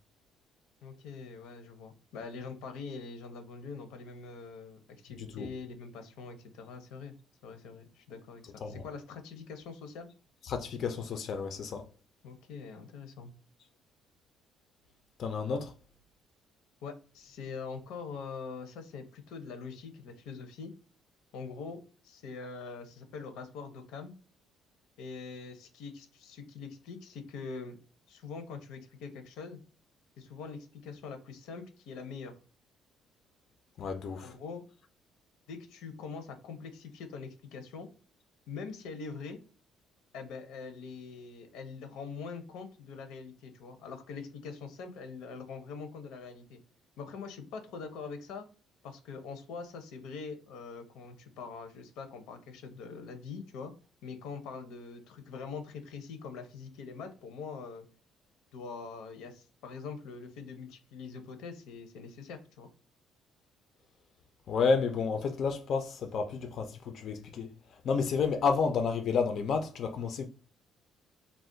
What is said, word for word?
Ok, ouais, je vois. Bah, les gens de Paris et les gens de la banlieue n'ont pas les mêmes euh, Du tout, activités, les mêmes passions, et cetera. C'est vrai, c'est vrai, c'est vrai. Je suis d'accord avec ça. C'est quoi totalement. la stratification sociale? Stratification sociale, ouais, c'est ça. Ok, intéressant. T'en as un autre? Ouais, c'est euh, encore, euh, ça c'est plutôt de la logique, de la philosophie. En gros, c'est, euh, ça s'appelle le rasoir d'Occam. Et ce qui, ex- ce qu'il explique, c'est que souvent quand tu veux expliquer quelque chose, c'est souvent l'explication la plus simple qui est la meilleure. Ouais, de En ouf. gros, dès que tu commences à complexifier ton explication, même si elle est vraie, eh ben, elle est, elle rend moins compte de la réalité, tu vois. Alors que l'explication simple, elle, elle rend vraiment compte de la réalité. Mais après, moi, je suis pas trop d'accord avec ça, parce que en soi, ça, c'est vrai euh, quand tu parles, je sais pas, quand on parle quelque chose de la vie, tu vois. Mais quand on parle de trucs vraiment très précis comme la physique et les maths, pour moi, euh, doit, il y a, par exemple, le, le fait de multiplier les hypothèses, c'est, c'est nécessaire, tu vois. Ouais, mais bon, en fait, là, je pense que ça part plus du principe où tu veux expliquer. Non, mais c'est vrai, mais avant d'en arriver là dans les maths, tu vas commencer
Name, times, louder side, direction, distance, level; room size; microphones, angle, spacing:
voice 1, 0.8-7.1 7.4-10.1 12.2-13.3 16.8-20.7 21.3-24.1 25.0-27.8 28.1-29.6 30.2-32.4 34.2-34.6 35.5-37.9 38.5-39.4 40.1-46.6 47.0-48.4 48.8-53.7 54.0-57.9 58.5-62.7, left 5 dB, 90° left, 0.6 m, -43 dB
voice 2, 10.5-11.8 15.2-15.7 33.8-34.3 64.5-67.5 67.8-70.3, left 5 dB, 45° left, 0.3 m, -31 dB
2.4 x 2.1 x 3.7 m
cardioid pair, 165°, 0 cm